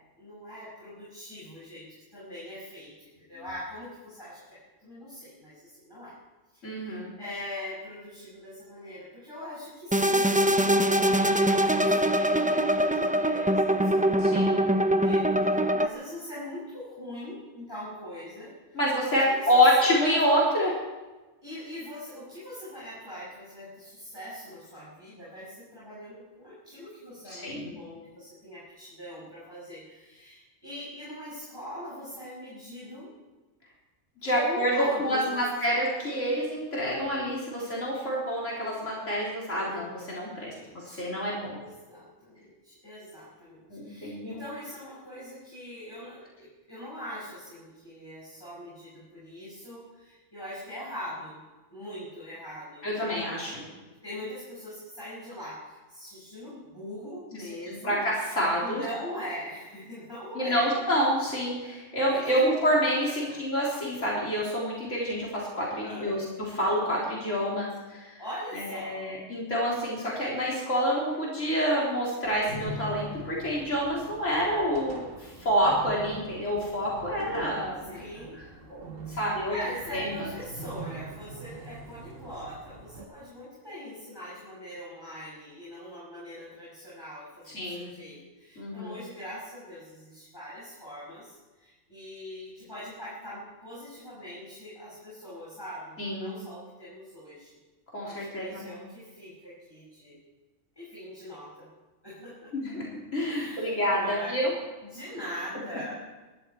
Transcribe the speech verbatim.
Não é produtivo, gente, que também é fake, entendeu? Ah, como que você acha que é? Eu também não sei, mas assim, não é. Uhum. É produtivo dessa maneira, porque eu acho que às vezes você é muito ruim em tal coisa. Mas você é ótimo em outra. E, e você, o que você vai atuar, que você vai ter sucesso na sua vida, vai ser trabalhando com aquilo que você é muito bom, que você tem aptidão para fazer. E, e numa escola você é medido de acordo com as matérias que eles entregam ali. Se você não for bom naquelas matérias, você ah, não, você não presta, você não é bom. Exatamente, exatamente. Entendi. Então isso é uma coisa que eu, eu não acho assim que é só medido por isso. Eu acho que é errado, muito errado. Eu também acho. Tem muitas pessoas que saem de lá se sentindo burro mesmo. Fracassado. Não é. Não e é. não são, sim. Eu, eu me formei me sentindo assim, sabe? E eu sou muito inteligente, eu faço quatro idiomas, eu falo quatro idiomas. Olha é, só. Então, assim, só que na escola eu não podia mostrar esse meu talento, porque idiomas não era o foco ali, entendeu? O foco era, Sim. sabe, outros Você é temas. professora, você é poliglota, você pode muito bem ensinar de maneira online e não uma maneira tradicional que você Sim. vê. Então, Uhum. hoje, graças a Deus, existem várias formas e que pode impactar positivamente as pessoas, sabe? Não Sim, só o que temos hoje. com Eu acho que certeza. isso é o que fica aqui de, enfim, de nota. Obrigada, viu? De nada.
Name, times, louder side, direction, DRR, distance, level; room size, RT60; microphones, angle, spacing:
voice 1, 0.2-6.2 6.5-18.8 19.1-19.7 21.4-33.1 34.3-35.8 39.7-39.8 40.3-41.0 41.6-51.4 51.7-53.1 53.5-53.7 54.0-58.1 58.6-60.8 61.3-61.4 62.1-62.4 63.0-63.4 65.8-66.3 68.2-69.2 77.8-78.4 79.1-97.5 98.0-100.2 100.8-101.7 102.0-102.5 103.2-104.3 104.8-105.9, left 1 dB, 20° left, -8 dB, 5.8 m, -42 dB
voice 2, 6.6-7.1 14.2-14.6 18.7-20.8 27.3-27.7 34.2-41.5 43.7-44.4 52.8-53.6 57.3-57.4 57.8-58.8 60.4-68.2 68.5-77.9 78.7-79.6 79.9-80.2 87.5-87.9 88.6-89.0 96.0-96.3 97.9-98.7 102.5-102.9 103.1-104.5, equal, 85° left, -5 dB, 4.0 m, -27 dB
sound 1, 9.9-15.9, right 1 dB, 10° right, 0.4 m, -23 dB
sound 2, 72.2-83.1, right 1 dB, 50° right, 1.6 m, -43 dB
25.5 x 11.5 x 4.6 m, 1.2 s
omnidirectional pair, 1.3 m